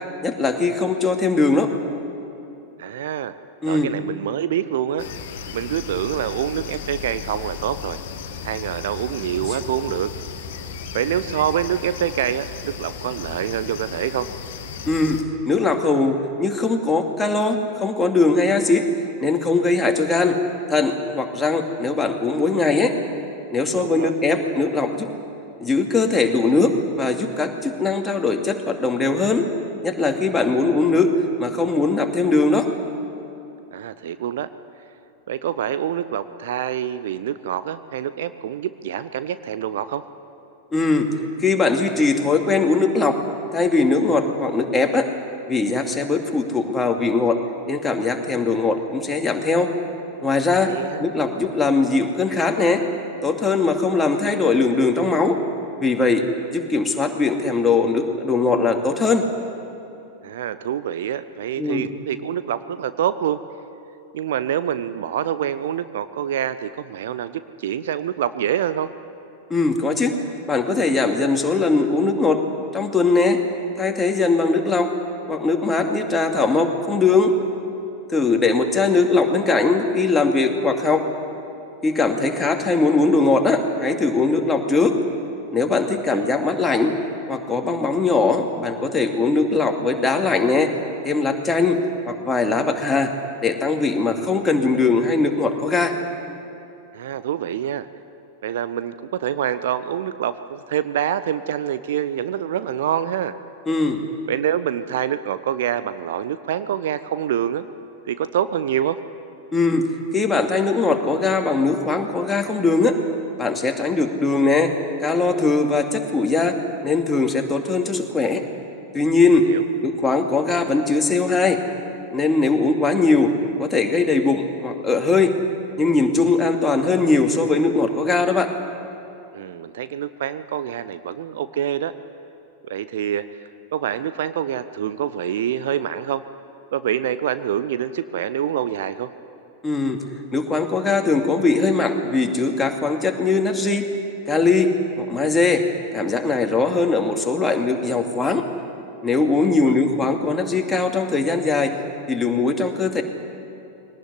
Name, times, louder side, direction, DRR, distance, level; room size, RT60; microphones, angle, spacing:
voice 1, 0.2-1.7 3.6-3.9 9.5-9.6 14.9-15.2 15.5-18.9 19.2-20.4 20.7-23.0 23.5-25.1 25.6-29.5 29.8-31.1 31.4-32.7 40.7-41.1 41.4-43.2 43.5-45.1 45.5-47.4 47.7-49.7 50.2-50.7 51.0-52.8 53.2-55.4 55.8-56.3 56.5-59.3 61.6-61.9 69.5-70.2 70.5-72.4 72.7-73.4 73.8-74.9 75.3-77.3 78.1-81.1 81.8-85.0 85.5-87.0 87.3-90.7 91.0-91.8 92.1-93.1 93.4-95.9 103.7-104.0 109.5-109.9 110.1-113.0 113.4-114.7 115.0-116.6 116.8-118.4 118.9-119.5 119.8-121.6 122.1-123.3 123.6-125.4 125.8-128.5 139.6-140.0 140.3-143.9 144.3-145.7 145.9-148.5 149.0-151.7 152.1-153.0, left 3 dB, 15° left, 3 dB, 2.5 m, -20 dB
voice 2, 2.8-3.3 3.7-5.1 5.5-8.0 8.4-10.1 10.9-14.3 23.8-24.1 33.7-34.5 35.3-40.0 50.6-51.0 60.2-63.4 64.1-68.9 85.9-86.3 96.9-97.9 98.4-103.3 104.3-107.6 108.1-109.0 119.3-119.6 129.3-131.9 132.6-136.2 136.7-139.1 149.4-149.7, right 10 dB, 60° right, 13 dB, 0.7 m, -26 dB
sound 1, 5.0-15.2, left 7 dB, 55° left, 1.6 m, -35 dB
22.5 x 18.5 x 9.7 m, 2.9 s
figure-of-eight pair, 90°, 0 cm